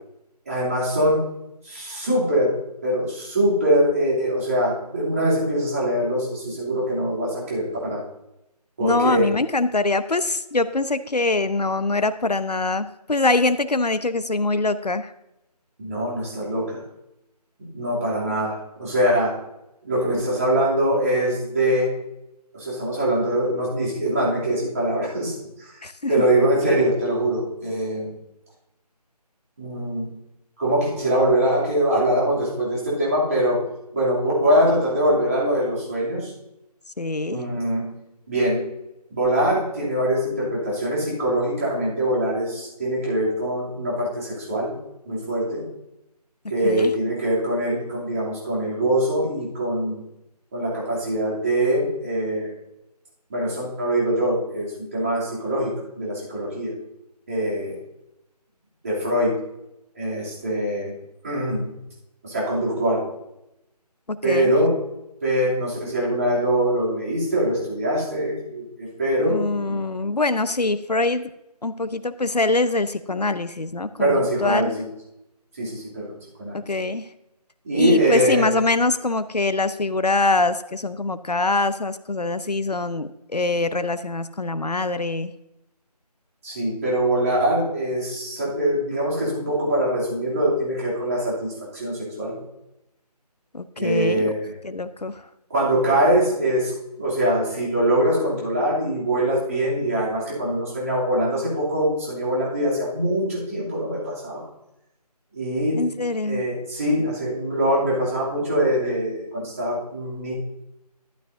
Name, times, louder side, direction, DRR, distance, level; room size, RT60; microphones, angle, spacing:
voice 1, 0.5-1.2 1.6-2.6 2.8-8.0 8.8-9.2 15.8-16.8 17.7-19.4 19.8-21.9 22.5-25.3 25.6-25.7 26.1-28.1 29.6-30.1 30.6-33.6 33.9-36.3 37.3-37.9 38.3-38.6 39.1-44.7 45.1-45.6 46.5-50.0 50.5-52.5 53.3-56.7 57.3-57.8 58.8-59.4 60.0-60.9 61.2-61.7 62.2-63.0 64.2-64.7 65.2-69.8 74.0-74.7 75.6-76.6 77.6-78.5 86.4-92.4 93.8-94.4 95.5-96.7 97.0-104.4 105.3-105.8 106.3-110.3, right 1 dB, 25° right, -6 dB, 2.8 m, -23 dB
voice 2, 8.8-15.1 25.8-26.1 37.0-37.4 46.6-46.9 64.1-64.5 69.2-71.3 71.6-74.8 76.5-77.1 77.7-85.3 93.5-94.3 94.6-95.2 105.8-106.4, left 2 dB, 75° left, 13 dB, 0.7 m, -24 dB
12.5 x 12.0 x 2.7 m, 0.88 s
figure-of-eight pair, 160°, 21 cm